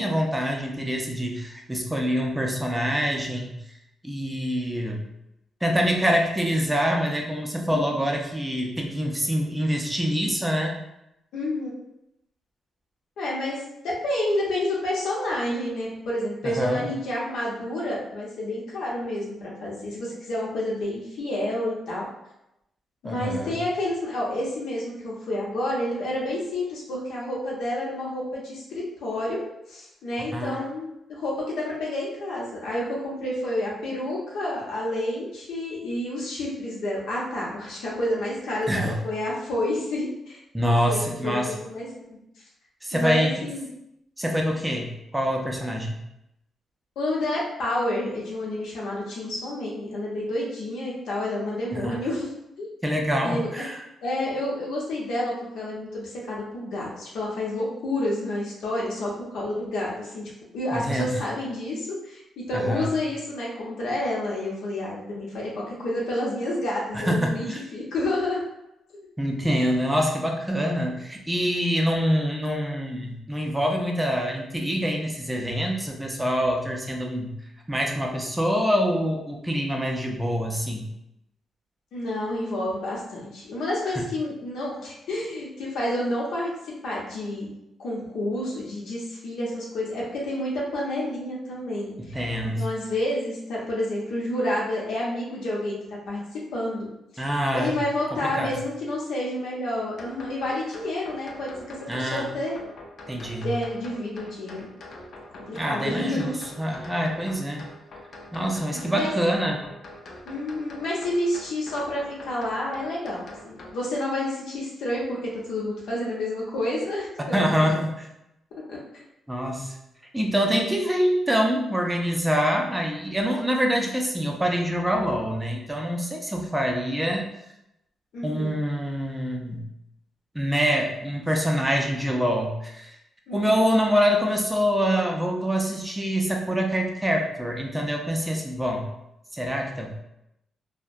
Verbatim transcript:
vontade, interesse de escolher um personagem e tentar me caracterizar, mas é como você falou agora que tem que in- se investir nisso, né? É, mas depende, depende do personagem, né? Por exemplo, personagem Aham. de armadura vai ser bem caro mesmo pra fazer, se você quiser uma coisa bem fiel e tal. Mas tem Aham. aqueles, ó, esse mesmo que eu fui agora, ele era bem simples, porque a roupa dela era uma roupa de escritório, né? Ah, Então, roupa que dá pra pegar em casa. Aí o que eu comprei foi a peruca, a lente e os chifres dela. Ah, tá. Eu acho que a coisa mais cara dela foi a foice. A nossa, foice que foi a coisa massa. mais cara. Você vai. Mas Você foi do quê? Qual é o personagem? o nome dela é Power, é de um anime chamado Chainsaw Man. Ela é bem doidinha e tal, ela é uma demônio. Que E legal. eu, é, eu, eu gostei dela porque ela é muito obcecada por gatos. Tipo, ela faz loucuras na história só por causa do gato, assim, tipo, e as pessoas Entendo. sabem disso, então usa Aham. isso, né, contra ela. E eu falei, ah, eu também faria qualquer coisa pelas minhas gatas, eu me identifico. Entendo. Nossa, que bacana. E não, não, não envolve muita intriga aí nesses eventos? O pessoal torcendo mais pra uma pessoa ou o clima mais de boa, assim? Não, envolve bastante. Uma das coisas que não que faz eu não participar de concurso, de desfile, essas coisas, é porque tem muita panelinha também. Entendo. Então, às vezes, tá, por exemplo, o jurado é amigo de alguém que está participando. Ele Ah, vai votar complicado. mesmo que não seja o melhor. Aham, e vale dinheiro, né? Pode ser que essa pessoa Ah, até entendi. é, divida o dinheiro. Ah, Complicado. daí não é justo. Ah, ah, pois é. Nossa, mas que Mas, bacana. uhum, mas se vestir só pra ficar lá é legal, assim. Você não vai se sentir estranho porque tá todo mundo fazendo a mesma coisa. Então é legal. Nossa. Então tem que ver, então, organizar aí. Eu não, na verdade, que assim, eu parei de jogar LOL, né? Então eu não sei se eu faria Uhum, um, né, um personagem de LOL. O meu uhum, namorado começou a, voltou a assistir Sakura Card Captor. Então daí eu pensei assim, bom, será que tá?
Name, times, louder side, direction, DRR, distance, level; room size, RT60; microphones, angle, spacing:
voice 1, 0.0-3.6 4.0-5.0 5.6-10.8 16.4-16.9 23.0-23.6 30.3-30.6 38.7-38.9 40.5-41.5 42.8-43.4 44.2-45.9 51.7-52.0 52.8-53.8 60.7-61.1 62.5-62.9 66.9-67.6 69.2-77.3 77.7-80.8 83.9-84.0 92.0-92.6 97.2-97.8 98.2-98.6 101.9-102.3 103.1-103.5 105.5-107.7 108.3-109.6 117.3-117.9 119.3-119.8 120.1-127.3 128.2-129.6 130.3-132.9 133.3-138.9 139.3-139.9, equal, 10° right, 1 dB, 0.4 m, -25 dB
voice 2, 7.6-8.0 11.3-11.7 13.2-22.1 23.0-40.4 40.9-42.2 42.9-43.7 47.0-52.3 52.6-52.7 53.2-53.4 54.0-67.5 67.7-68.4 81.9-87.5 87.8-96.9 97.1-97.2 97.5-102.6 103.4-104.7 105.3-106.3 108.4-109.1 110.3-117.6 118.7-118.8 128.1-128.5 133.3-133.4, left 1 dB, 85° left, -4 dB, 0.7 m, -29 dB
sound 1, 100.0-113.7, left 1 dB, 55° left, 0.4 m, -45 dB
2.3 x 2.1 x 2.6 m, 0.85 s
cardioid pair, 115°, 0 cm